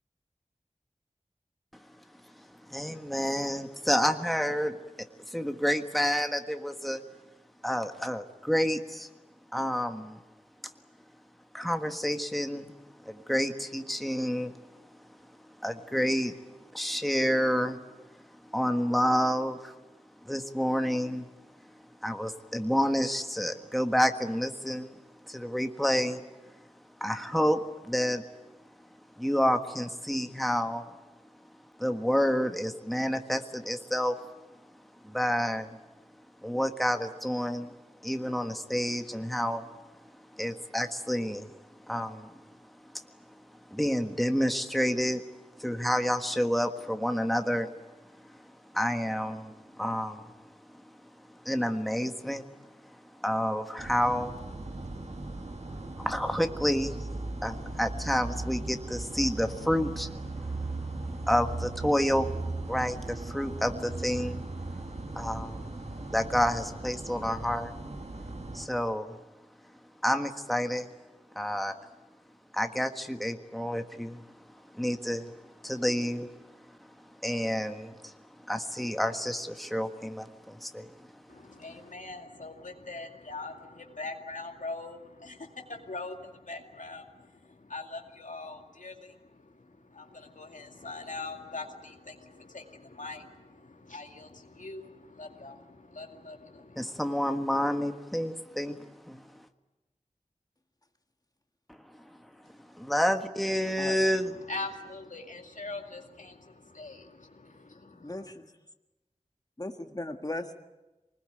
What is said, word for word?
Amen. So I heard through the grapevine that there was a a, a great um, conversation, a great teaching, a great share on love this morning. I was admonished to go back and listen to the replay. I hope that you all can see how the word is manifested itself by what God is doing, even on the stage, and how it's actually um, being demonstrated through how y'all show up for one another. I am um, in amazement of how quickly uh, at times we get to see the fruit of the toil, right? The fruit of the thing um, that God has placed on our heart. So I'm excited. Uh, I got you, April, if you need to, to leave. And I see our sister Cheryl came up on stage. Amen. So with that, y'all can hear background road, road in the background. I love you all dearly. I'm going to go ahead and sign out. Doctor D, thank you for taking the mic. I yield to you. Love y'all. Love you, love you, love you. Can someone mind me, please? Thank you. Love you. Absolutely. And Cheryl just came to the stage. This is, this has been a blessing.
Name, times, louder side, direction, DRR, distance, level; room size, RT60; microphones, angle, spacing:
voice 1, 2.4-7.0 7.6-9.1 9.5-10.2 11.5-12.7 13.0-14.5 15.6-16.3 16.7-17.8 18.4-19.7 20.2-21.3 22.0-25.0 25.3-26.2 27.0-28.2 29.2-30.9 31.8-34.2 35.0-35.8 36.4-37.8 38.0-39.7 40.3-41.5 41.9-42.4 42.8-43.0 43.7-45.2 45.6-47.7 48.7-50.5 51.3-52.5 53.2-54.4 56.0-57.0 57.4-60.1 61.2-62.4 62.6-64.4 65.1-65.7 66.1-67.7 68.5-69.2 70.0-70.9 71.3-71.7 72.5-74.2 74.7-75.3 75.6-76.3 77.2-78.1 78.4-81.1 96.8-99.2 101.7-101.8 102.7-104.4, equal, ahead, 6 dB, 1.5 m, -29 dB
sound 1, 53.8-68.7, right 2 dB, 60° right, 1.6 m, -38 dB
voice 2, 81.3-97.2 103.5-103.7 104.2-108.3, left 3 dB, 90° left, 3 dB, 2.3 m, -42 dB
voice 3, 107.9-108.5 109.6-110.5, left 1 dB, 30° left, 6 dB, 1.7 m, -37 dB
24.5 x 20.0 x 9.1 m, 1.1 s
wide cardioid pair, 50°, 13 cm